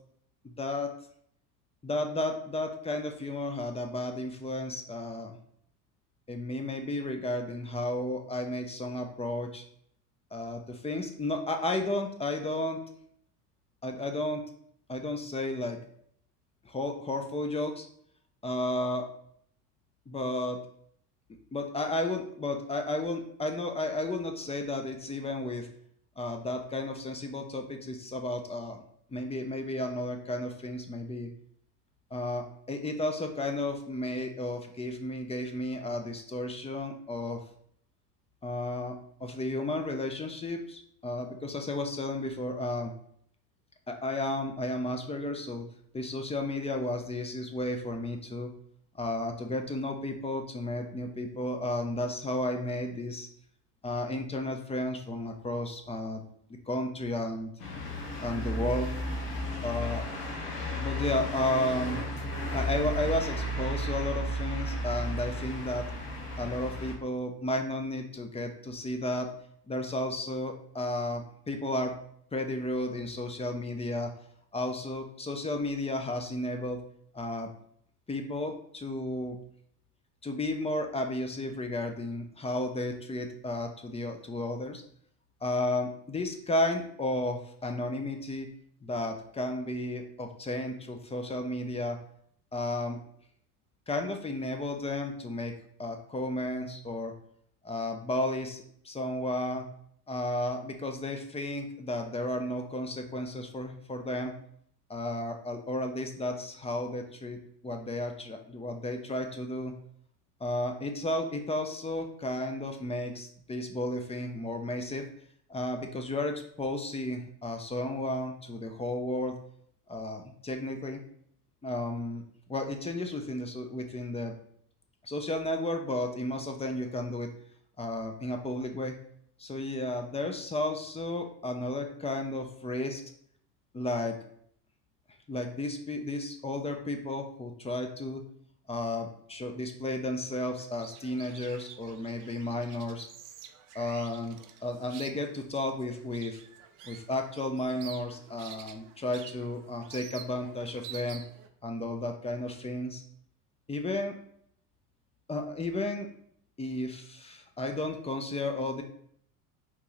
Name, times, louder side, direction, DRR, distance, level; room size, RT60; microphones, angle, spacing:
voice 1, 0.4-0.9 1.8-5.4 6.3-9.6 10.3-12.8 13.8-14.4 14.9-15.8 16.6-17.9 18.4-19.1 20.1-20.6 21.5-25.7 26.2-28.8 29.1-31.3 32.1-37.4 38.4-42.9 43.9-45.7 45.9-48.5 48.9-53.3 53.8-56.2 56.7-57.5 58.2-58.9 59.6-60.1 60.7-62.0 62.5-65.9 66.4-69.3 69.7-71.9 72.3-74.1 74.5-76.8 77.1-77.5 78.1-79.4 80.2-84.8 85.4-88.5 88.8-92.0 92.5-93.0 93.9-95.5 95.8-97.1 97.6-99.7 100.1-104.3 104.9-109.7 110.4-115.1 115.5-119.4 119.9-121.0 121.6-122.2 122.5-124.3 125.0-127.3 127.8-129.0 129.4-133.0 133.7-134.2 135.3-138.3 138.7-143.1 143.7-146.4 146.8-151.2 151.6-153.0 153.7-154.2 155.3-156.1 156.6-158.8, left 1 dB, 15° left, 5 dB, 0.6 m, -33 dB
sound 1, 57.6-66.9, equal, 85° left, 1.3 m, -34 dB
sound 2, 140.6-151.5, right 10 dB, 45° right, 0.6 m, -49 dB
4.4 x 2.9 x 3.9 m, 0.65 s
hypercardioid pair, 80°, 47 cm